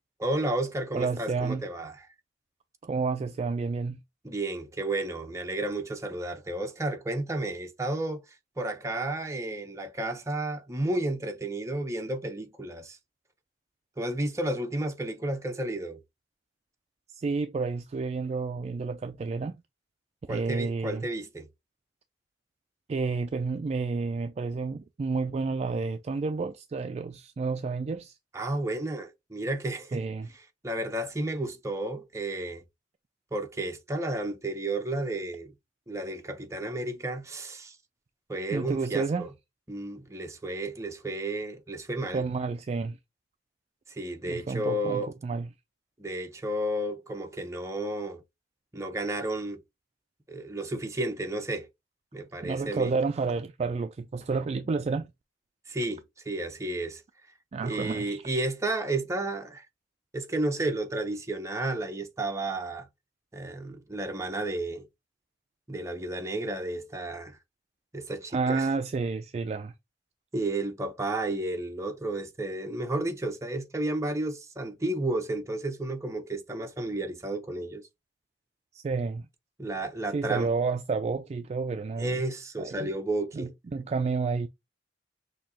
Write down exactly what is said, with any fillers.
Hola Oscar, ¿cómo Hola estás? ¿Cómo te Esteban, va? ¿cómo vas Esteban? Bien, bien. Bien, qué bueno, me alegra mucho saludarte. Oscar, cuéntame, he estado por acá en la casa muy entretenido viendo películas. ¿Tú has visto las últimas películas que han salido? Sí, por ahí estuve viendo, viendo la cartelera. ¿Cuál te vi- cuál te Eh, viste? eh, pues me, me parece muy buena la de Thunderbolts, la de los nuevos Avengers. Ah, buena, mira que Sí, la verdad sí me gustó, eh, porque esta, la anterior, la de la del Capitán América, fue ¿no te un gustó esa? fiasco. Mm, les fue, les fue, les fue Fue mal. mal, sí, Sí, de les fue un poco, un hecho, poco mal. de hecho, como que no, no ganaron eh, lo suficiente, no sé, me ¿No parece a mí. recaudaron para, el- para lo que costó la película, será? Sí, sí, así es. Ah, fue mal. Y, y esta, esta, es que no sé, lo tradicional, ahí estaba em, la hermana de, de la viuda negra de esta, de esta chica, Ah, sí, sí, la... y el papá y el otro, este, mejor dicho, o sea, es que habían varios antiguos, entonces uno como que está más familiarizado con ellos. Sí, La, la sí, trampa, salió hasta Bucky y todo, pero no, eso, ahí, salió Bucky. un, un cameo ahí.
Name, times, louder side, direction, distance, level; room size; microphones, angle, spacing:
voice 1, 0.2-1.9 4.2-8.2 8.6-13.0 14.0-16.0 20.3-21.5 28.3-30.0 30.6-32.6 33.3-35.5 35.9-37.8 38.3-39.3 39.7-42.2 43.9-45.1 46.0-48.2 48.7-49.6 50.3-51.7 52.1-52.9 55.7-57.0 57.6-59.7 60.1-62.9 63.3-64.9 65.7-67.4 67.9-68.7 70.3-77.8 79.6-80.5 82.0-83.5, right 2 dB, 15° right, 0.8 m, -32 dB
voice 2, 0.9-1.6 2.8-4.0 17.1-19.6 20.3-21.1 22.9-28.2 29.9-30.3 38.5-39.3 42.1-43.0 44.3-45.5 52.4-55.1 57.5-58.3 68.3-69.7 78.7-79.3 80.1-82.2 82.6-82.9 83.3-84.5, right 4 dB, 35° right, 0.3 m, -30 dB
6.2 x 2.8 x 2.8 m
head